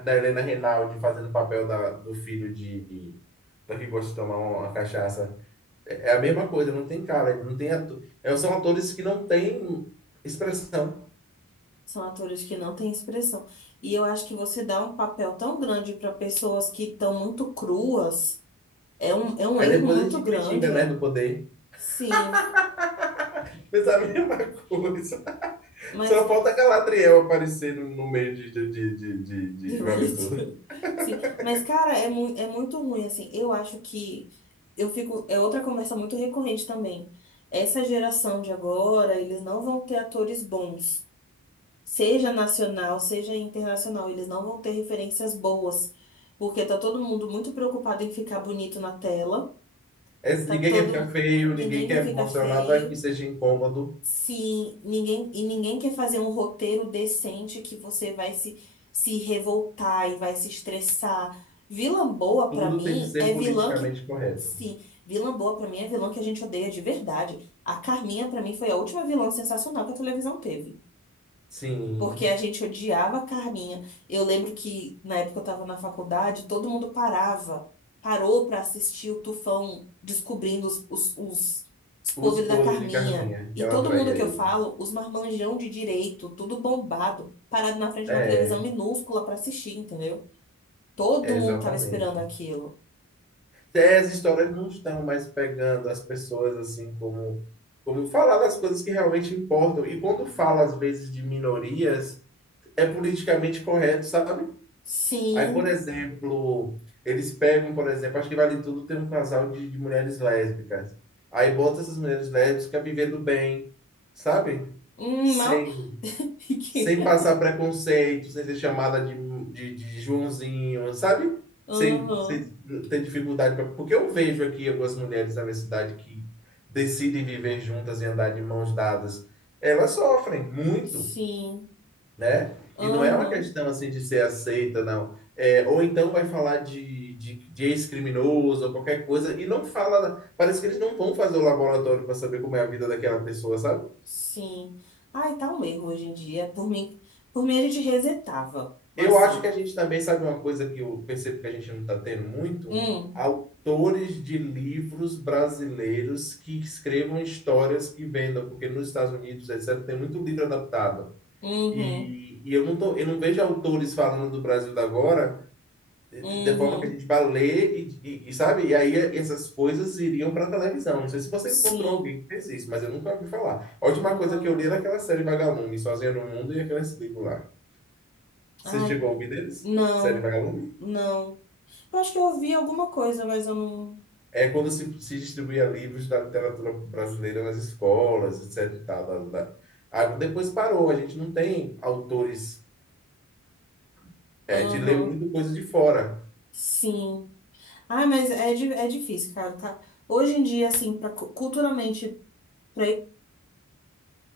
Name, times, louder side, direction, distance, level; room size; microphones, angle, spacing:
voice 1, 0.0-3.1 3.7-5.3 5.9-8.0 8.2-9.9 10.2-11.0 19.6-21.4 21.9-30.4 30.7-31.5 50.2-53.9 62.5-64.5 71.5-72.0 82.2-84.4 88.1-88.5 91.2-92.0 93.7-97.4 97.9-102.1 102.8-104.5 105.3-106.7 107.1-110.9 111.3-113.6 114.2-114.7 115.3-115.8 116.9-121.4 121.7-122.4 122.6-126.2 126.7-129.2 129.6-131.1 132.2-143.8 149.0-152.7 153.2-153.4 153.6-161.1 161.7-165.4 166.1-177.4 178.7-179.6 180.0-180.7 184.3-189.5 189.9-192.5 194.5-196.2, right 1 dB, ahead, 0.6 m, -25 dB
voice 2, 11.9-18.3 19.0-20.9 21.8-22.4 25.9-26.1 29.6-30.5 31.1-34.2 34.8-37.0 37.5-41.0 41.9-45.9 46.4-49.5 50.5-51.0 51.5-52.9 54.2-58.7 58.9-61.4 61.7-63.9 64.6-64.8 65.1-67.4 67.7-70.8 72.0-77.6 78.0-81.6 82.2-83.3 83.6-87.3 87.5-90.2 91.0-92.7 104.9-105.7 115.0-115.7 116.0-117.1 121.7-122.4 131.2-131.7 132.8-133.4 144.1-144.7 145.1-146.9 147.3-148.7 149.0-149.4 152.7-153.2 161.4-162.1 166.2-166.9 171.5-172.1 174.0-174.6 178.6-178.9 179.6-180.2 180.8-181.3 181.7-184.0 194.5-195.1 196.5-197.3 197.6-199.8 200.1-202.1 202.8-202.9, left 1 dB, 35° left, 0.3 m, -27 dB
2.4 x 2.2 x 2.6 m
head